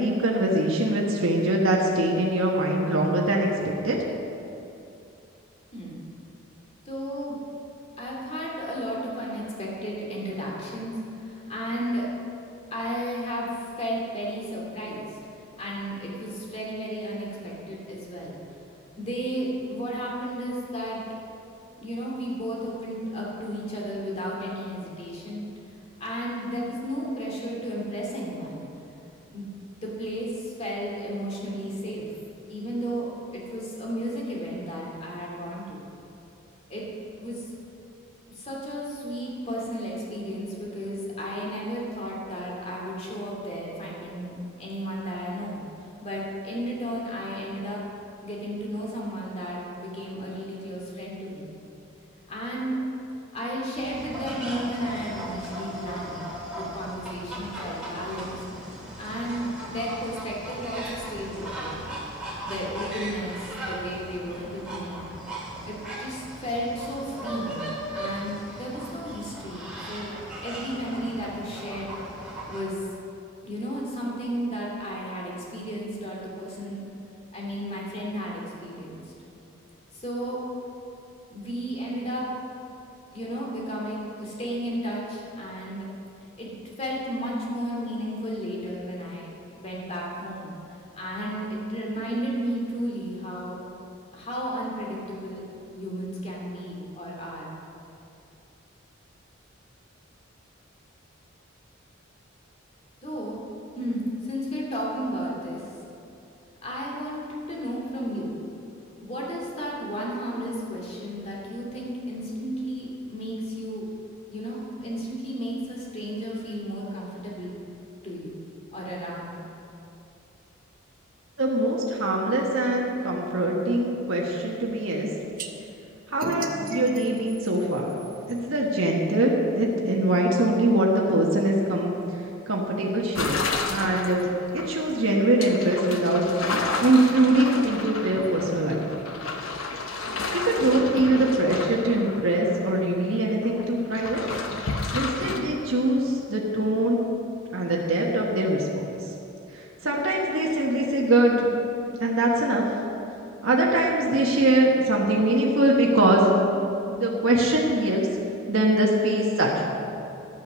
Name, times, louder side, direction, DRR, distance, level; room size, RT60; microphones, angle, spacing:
voice 1, 0.0-4.0 121.4-125.1 126.1-127.9 128.3-131.9 132.5-136.2 136.8-138.8 140.3-144.2 144.9-147.0 147.5-149.1 149.5-151.5 152.0-152.6 153.4-156.2 156.9-158.1 158.5-159.6, right 1 dB, 90° right, -1 dB, 1.3 m, -23 dB
voice 2, 6.8-7.4 8.0-12.1 12.7-15.1 15.6-18.4 19.0-21.0 21.7-25.4 26.0-28.7 29.3-29.5 29.8-32.1 32.5-35.9 36.7-36.8 37.2-37.4 38.3-45.6 46.0-47.8 48.2-51.5 52.3-52.8 53.3-56.2 56.5-58.4 58.7-61.8 62.4-65.1 65.6-70.1 70.4-71.9 72.5-72.8 73.4-76.8 77.3-79.0 79.9-80.4 81.3-82.3 83.1-85.9 86.4-86.5 86.8-89.3 89.6-90.5 90.9-93.6 94.1-95.5 95.7-97.5 103.0-103.4 103.7-105.7 106.6-108.4 109.0-113.9 114.3-117.5 118.0-118.4 118.7-119.5, equal, 30° left, -3 dB, 2.6 m, -33 dB
sound 1, 53.8-72.6, right 1 dB, 5° right, 2.8 m, -37 dB
sound 2, 125.4-125.5 126.2-128.4, right 3 dB, 40° right, 0.8 m, -36 dB
sound 3, 133.2-142.9 143.1-145.4, left 3 dB, 90° left, 1.0 m, -31 dB
12.5 x 8.7 x 6.2 m, 2.7 s
head